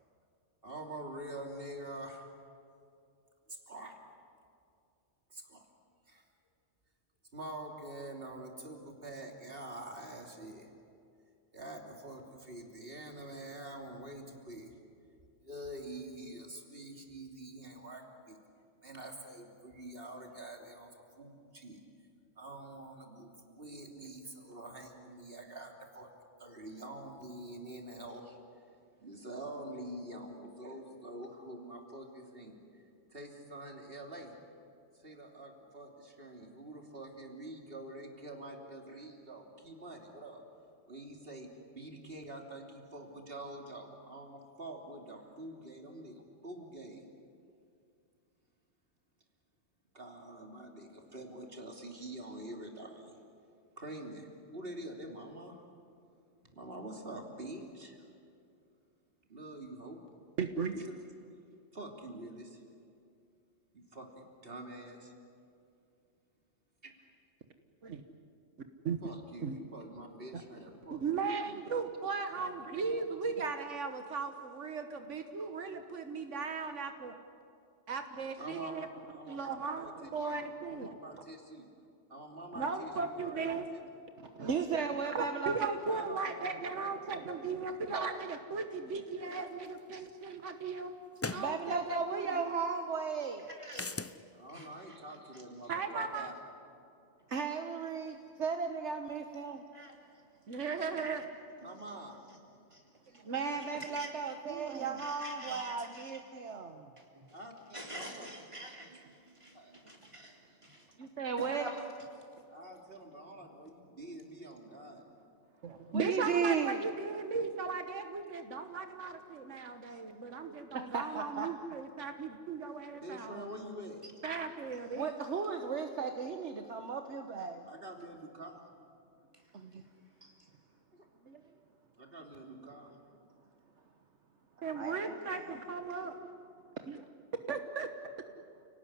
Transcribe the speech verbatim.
I'm a real nigga. Squat. Squat. Smoking on the two pack. Ah, shit. Got the fucking fifty. And the man, I'm way too big. Yeah, yeah, sweet shit. He ain't working me. Man, I say free all the goddamn food shit. I don't wanna go with me, so don't hang with me. I got the fucking thirty on me and in the house. It's only on so so my fucking thing. Tastes on in L A. See the uh, fucking screen. Who the fucking Rico? They kill my cousin Rico. Key Money, what up? When you say B D King, I think you fuck with JoJo. I don't fuck with them food gay. Them niggas food gay. God, my nigga fuck with Chelsea. He on everything. Creamy. Who that is? That mama? Mama, what's up, bitch? Love you, hope. Fuck you, Willis. You fucking dumbass. Fuck you. You fuck my best friend. Man, you boy on Jesus. We gotta have a talk for real, cause bitch, you really put me down after after that shit. Uh, little hungry boy too. No, fuck you, man. You said what, Babylon? You don't feel like that, man. I don't take them D Ms. You know I nigga pussy, bitchy ass nigga finish my D Ms. Babylon, go where your homeboy at? I don't know, I ain't talking to them. Hey, mama. Hey, Marie. Tell that nigga I miss him. Mama. Man, Babylon, go tell your homeboy I miss him. Huh? You said what? I'll tell him, but I don't know what you did me on God. Bitch, I like what you did me, so I guess we just don't like a lot of shit nowadays. But I'm just gonna go on you. It's time you do your ass out. Where you at? Fairfield. What, who is Risk Taker? He need to come up here, babe. I got me a new car. Okay. I got me a new car. Can Risk Taker come up?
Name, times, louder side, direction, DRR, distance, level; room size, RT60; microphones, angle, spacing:
voice 1, 0.6-2.3 3.5-4.0 5.3-5.7 6.1-6.3 7.3-10.7 11.5-14.8 15.4-18.4 18.8-21.8 22.4-26.1 26.4-34.3 34.9-40.4 40.9-41.5 41.7-47.0 49.9-53.2 53.8-55.7 56.4-58.0 59.3-60.0 60.7-61.0 61.7-62.6 63.7-65.1 66.8-66.9 69.0-71.3 72.2-72.3 78.4-79.4 79.8-81.7 82.1-83.9 85.9-86.2 86.7-87.1 94.3-96.4 101.6-102.2 107.3-108.3 109.5-109.7 112.5-115.0 122.9-124.0 127.6-128.6 130.9-131.1 132.0-132.9, right 1 dB, 50° right, 2 dB, 3.3 m, -46 dB
voice 2, 60.4-60.7 67.8-68.0 68.8-69.0 69.4-69.6 70.9-77.2 77.9-78.9 79.3-80.9 82.5-83.7 84.7-90.9 91.3-92.7 95.7-96.3 100.5-101.2 103.1-103.3 104.5-105.0 115.6-123.5 124.2-125.1 134.6-136.2 136.9-137.0 137.5-137.9, right 4 dB, 90° right, 7 dB, 1.6 m, -37 dB
voice 3, 84.4-85.7 91.3-93.5 97.3-99.6 103.3-106.9 111.0-111.6 115.9-116.9 120.5-121.5 124.9-127.7 129.5-129.8 131.3-131.4 134.7-135.6, right 5 dB, 75° right, 5 dB, 1.5 m, -36 dB
sound 1, 89.8-89.9 91.2-91.5 93.7-94.2, left 3 dB, 20° left, 0.4 m, -37 dB
voice 4, 93.5-94.2 94.5-95.0 95.3-95.7 99.7-100.0 100.9-101.2 102.7-103.2 103.5-104.3 104.7-106.2 107.0-107.4 107.7-110.9 111.4-111.8 112.1-112.2 124.9-125.0 129.3-129.5 130.2-130.5, right 1 dB, 25° right, -1 dB, 3.9 m, -48 dB
30.0 x 18.5 x 10.0 m, 2.4 s
omnidirectional pair, 1.2 m